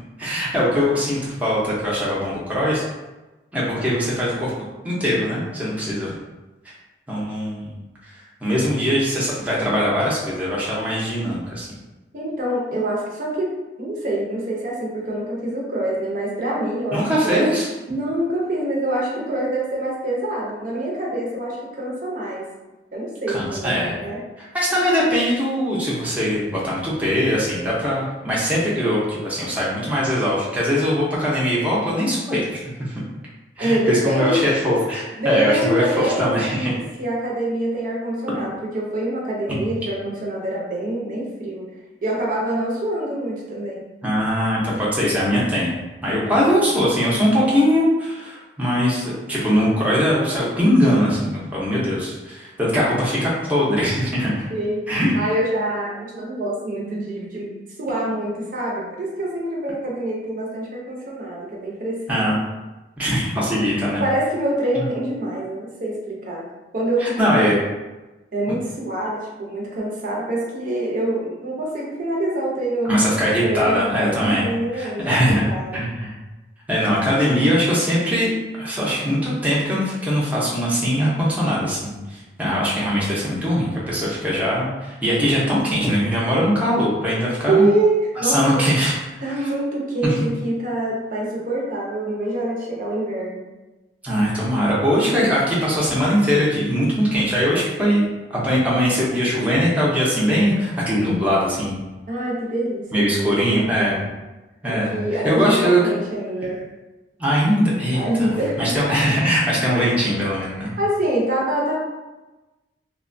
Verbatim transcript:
É, o que eu sinto falta, que eu achava bom no cross, é porque você faz o corpo inteiro, né? Você não precisa. Então, não- no mesmo dia você sa- vai trabalhar várias coisas. Eu achava mais dinâmico, assim. Então, eu acho que só que, não sei, não sei se é assim, porque eu nunca fiz o cross, né? Mas pra mim, eu acho que Nunca cross, fez? não, nunca fiz, mas eu acho que o cross deve ser mais pesado. Na minha cabeça, eu acho que cansa mais. Eu não sei Cansa. também, É. né? Mas também depende do. Se você botar muito peso, assim, dá pra. Mas sempre que eu, tipo assim, eu saio muito mais exausto. Porque às vezes eu vou pra academia e volto, eu nem suei. É, Por isso que o meu acho que é depende, fofo. É, eu acho que o depende meu é fofo também. também se a academia tem ar-condicionado, porque eu fui em uma academia que o ar-condicionado era bem, bem frio. E eu acabava não suando muito também. Ah, então pode ser isso. A minha tem. Aí eu quase não sou, assim, eu sou um pouquinho. Mas, tipo, no cross é o céu pingando, assim. Eu falo, meu Deus. Tanto que a roupa fica podre. Sim. Aí eu já, eu já não gosto muito de, de suar muito, sabe? Por isso que eu sempre vou na academia que tem bastante ar-condicionado, que é bem fresquinho. Ah, facilita, né? Parece que meu treino rende mais, eu não sei explicar. Quando eu Não, fico é. é, muito suada, tipo, muito cansada, parece que eu não consigo finalizar o treino Começa a ficar irritada. direito. É, eu também. É, eu fico irritada. É, não, academia eu acho que eu sempre. Eu só acho que muito tempo que eu, não- que eu não faço uma assim ar-condicionado, assim. Eu acho que realmente deve ser muito ruim, que a pessoa fica já. E aqui já é tão quente, né? Que já mora no calor, pra ainda ficar Sim, passando nossa, quente. tá muito quente aqui, tá, tá insuportável. Eu não vejo a hora de chegar o inverno. Ai, tomara. Hoje aqui passou a semana inteira aqui, muito, muito quente. Aí hoje foi. apare- Amanheceu o dia chovendo e tá o dia assim, bem aquele nublado, assim, Ai, que delícia. meio escurinho. É, é. Aqui, Eu aqui gosto. tá Eu, quente ainda. ainda, eita. Ainda. Mas tem, um- mas tem um ventinho, pelo menos, né? Assim, tava, tava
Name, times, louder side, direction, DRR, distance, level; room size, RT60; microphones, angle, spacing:
voice 1, 0.2-2.8 3.5-4.5 4.8-6.1 7.1-7.8 8.4-11.7 16.9-17.7 23.3-23.9 24.5-32.9 33.6-36.7 44.0-54.5 54.9-55.1 62.1-62.3 63.0-64.0 67.0-67.6 72.8-74.5 74.7-75.4 75.7-76.1 76.7-78.3 78.6-87.7 88.2-88.9 89.4-89.5 90.0-90.1 94.0-98.0 98.3-101.8 102.9-104.0 104.6-105.8 107.2-110.7, equal, 10° right, -7 dB, 0.6 m, -21 dB
voice 2, 12.1-13.5 13.8-17.5 17.9-22.5 22.9-24.2 33.6-34.4 35.2-41.7 42.0-43.9 46.2-46.6 54.5-57.5 57.8-62.3 64.0-66.5 66.7-67.4 68.3-72.9 73.4-75.8 87.5-88.6 89.2-93.4 102.1-104.1 104.6-106.6 107.9-108.8 110.6-111.8, right 1 dB, 50° right, -3 dB, 0.6 m, -25 dB
2.9 x 2.1 x 2.5 m, 1.1 s
head